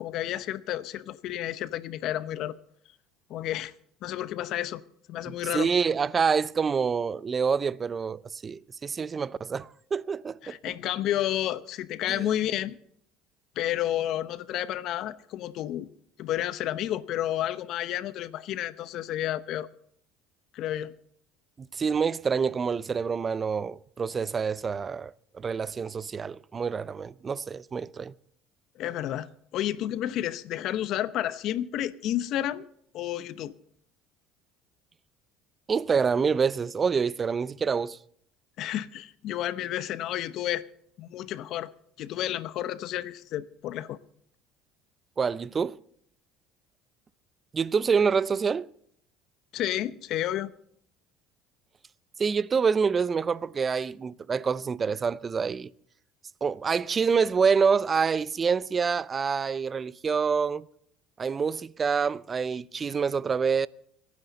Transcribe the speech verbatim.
Como que había cierta, cierto feeling ahí, cierta química, era muy raro. Como que no sé por qué pasa eso, se me hace muy raro. Sí, ajá, es como le odio, pero sí, sí, sí, sí me pasa. En cambio, si te cae muy bien, pero no te trae para nada, es como tú, que podrían ser amigos, pero algo más allá no te lo imaginas, entonces sería peor, creo yo. Sí, es muy extraño cómo el cerebro humano procesa esa relación social, muy raramente. No sé, es muy extraño. Es verdad. Oye, ¿tú qué prefieres? ¿Dejar de usar para siempre Instagram o YouTube? Instagram, mil veces. Odio Instagram, ni siquiera uso. Yo igual mil veces no, YouTube es mucho mejor. YouTube es la mejor red social que existe, por lejos. ¿Cuál? ¿YouTube? ¿YouTube sería una red social? Sí, sí, obvio. Sí, YouTube es mil veces mejor porque hay, hay cosas interesantes ahí. Oh, hay chismes buenos, hay ciencia, hay religión, hay música, hay chismes otra vez.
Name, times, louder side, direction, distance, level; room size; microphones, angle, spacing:
voice 1, 0.0-2.6 3.3-3.7 4.0-4.8 5.1-5.7 10.4-12.8 13.6-15.9 16.2-19.7 20.5-20.9 28.8-32.7 32.9-33.5 38.6-40.7 41.0-41.7 42.0-44.0 49.5-50.5, left 12 dB, 60° left, 0.8 m, -31 dB
voice 2, 5.3-10.6 12.1-12.4 21.6-28.1 35.7-38.0 45.2-45.8 47.5-48.7 52.2-55.7 56.4-60.7 61.2-63.7, right 5 dB, 30° right, 0.6 m, -27 dB
25.5 x 9.7 x 4.0 m
supercardioid pair, 85°, 0 cm